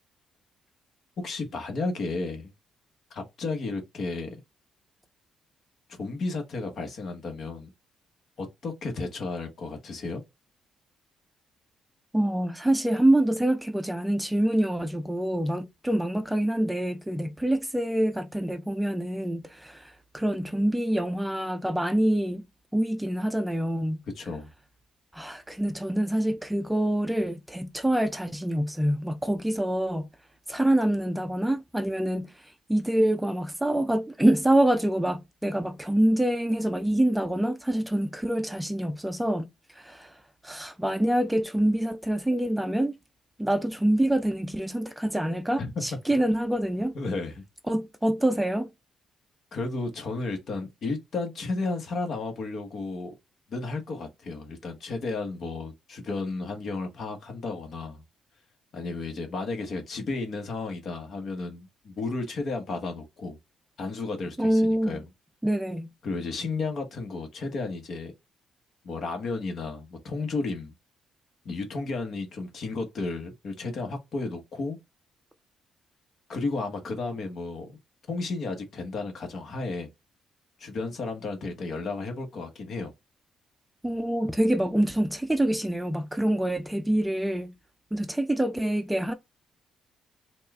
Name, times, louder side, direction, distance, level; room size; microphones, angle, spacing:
voice 1, 1.2-2.5 3.1-4.4 6.0-7.7 8.4-10.2 24.1-24.5 45.6-45.9 46.9-47.4 49.5-53.1 53.5-58.0 58.7-63.4 63.8-65.0 66.0-68.1 68.8-70.7 71.4-74.8 76.3-77.8 78.1-79.9 80.6-82.9, left 3 dB, 60° left, 1.2 m, -33 dB
voice 2, 12.1-22.4 22.7-24.0 25.1-30.1 30.5-43.0 43.4-47.0 47.7-48.7 64.4-65.0 65.4-65.9 83.8-87.5 87.9-89.1, right 1 dB, 5° right, 0.4 m, -26 dB
4.3 x 2.4 x 3.3 m
cardioid pair, 90°, 0 cm